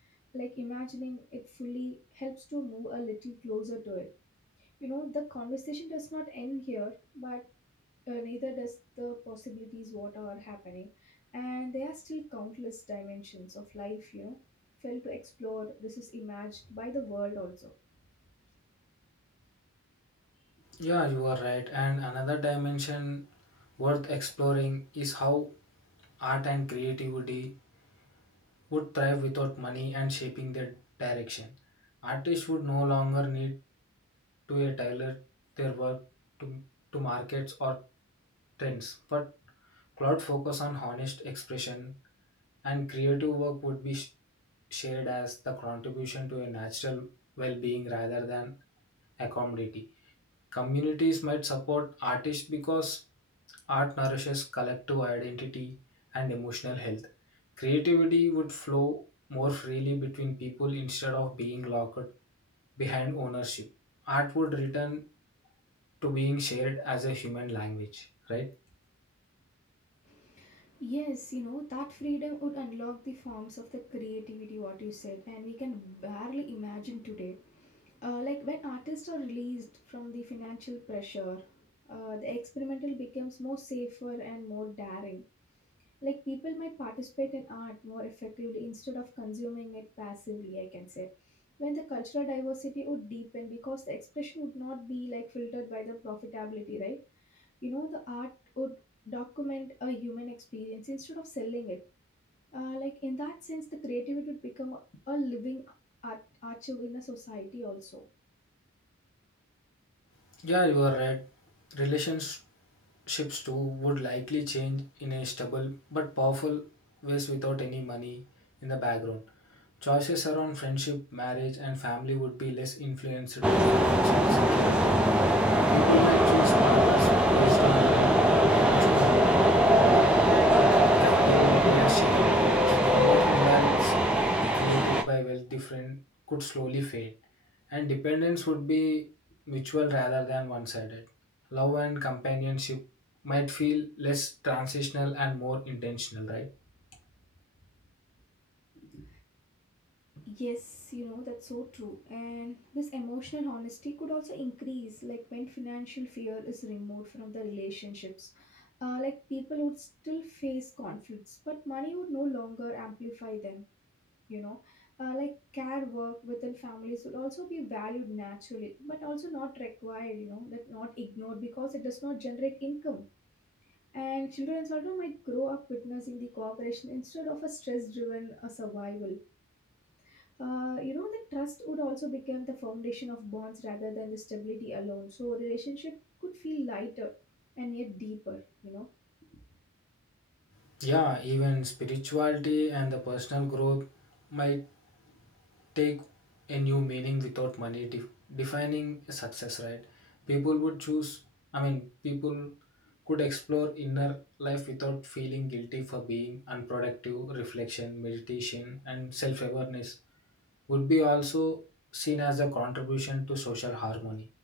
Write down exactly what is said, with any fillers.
Like imagining it fully helps to move a little closer to it. You know, the conversation does not end here, but uh, neither does the possibilities what are happening. And there are still countless dimensions of life, you know, felt to explore. This is imagined by the world also. Yeah, you are right. And another dimension worth exploring is how art and creativity would thrive without money and shaping their direction. Artists would no longer need to a tailor their work to, to markets or trends, but cloud focus on honest expression and creative work would be sh- shared as the contribution to a natural well-being rather than a commodity. Communities might support artists because art nourishes collective identity and emotional health. Creativity would flow more freely between people instead of being locked behind ownership. Art would return to being shared as a human language, right? Yes, you know, that freedom would unlock the forms of the creativity, what you said, and we can barely imagine today. Uh, like when artists are released from the financial pressure, uh, the experimental becomes more safer and more daring. Like people might participate in art more effectively instead of consuming it passively, I can say. When the cultural diversity would deepen because the expression would not be like filtered by the profitability, right? You know, the art would document a human experience instead of selling it. Uh, like in that sense, the creativity would become a, a living art, archive in a society also. Yeah, you are right. Relationships too would likely change in a stable but powerful ways without any money in the background. Choices around friendship, marriage, and family would be less influenced by financial security. People might choose partners based on mutual engagement, and there would be a shared purpose. Power imbalance created by wealth different could slowly fade, and dependence would be mutual rather than one-sided. Love and companionship might feel less transitional and more intentional, right? Yes, you know, that's so true. And this emotional honesty could also increase, like when financial fear is removed from the relationships. Uh, like people would still face conflicts, but money would no longer amplify them, you know. Uh, like care work within families would also be valued naturally, but also not required, you know, that not ignored because it does not generate income. And children also might grow up witnessing the cooperation instead of a stress driven uh, survival. Uh, you know, the trust would also become the foundation of bonds rather than the stability alone. So, relationship could feel lighter and yet deeper, you know. Yeah, even spirituality and the personal growth might take a new meaning without money def- defining success, right? People would choose, I mean, people could explore inner life without feeling guilty for being unproductive. Reflection, meditation, and self awareness would be also seen as a contribution to social harmony.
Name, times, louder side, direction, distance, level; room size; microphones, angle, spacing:
voice 1, 0.3-4.1 4.8-7.4 8.1-14.4 14.8-17.7 70.1-81.5 81.9-85.2 86.0-91.1 91.6-97.0 97.3-98.3 98.6-98.7 99.1-101.8 102.5-104.8 105.1-105.6 106.0-108.1 148.7-149.0 150.2-163.6 164.3-173.0 173.9-179.2 180.1-185.9 186.2-187.1 187.6-188.9, equal, 35° left, 1.0 m, -38 dB
voice 2, 20.8-23.2 23.8-25.5 26.2-27.5 28.7-31.5 32.0-33.5 34.5-35.1 35.6-36.0 36.4-36.6 36.9-37.8 38.6-39.2 40.0-41.9 42.6-44.1 44.7-47.0 47.4-48.5 49.2-49.8 50.5-53.0 53.7-55.7 56.1-57.0 57.6-59.0 59.3-62.0 62.8-63.6 64.1-65.0 66.0-68.5 110.4-111.2 111.7-112.4 113.1-116.6 117.0-118.2 118.6-119.2 119.8-125.0 125.7-128.1 128.5-129.2 129.8-130.1 131.0-133.9 134.5-136.0 136.3-137.1 137.7-139.0 139.5-141.0 141.5-142.8 143.2-146.5 190.8-193.8 194.3-194.6 195.8-196.0 196.5-199.8 200.3-201.2 201.5-202.5 203.1-209.9 210.7-211.6 211.9-214.2, left 1 dB, 70° left, 1.5 m, -30 dB
sound 1, 123.4-135.0, equal, 5° right, 0.4 m, -22 dB
3.5 x 3.2 x 3.8 m
head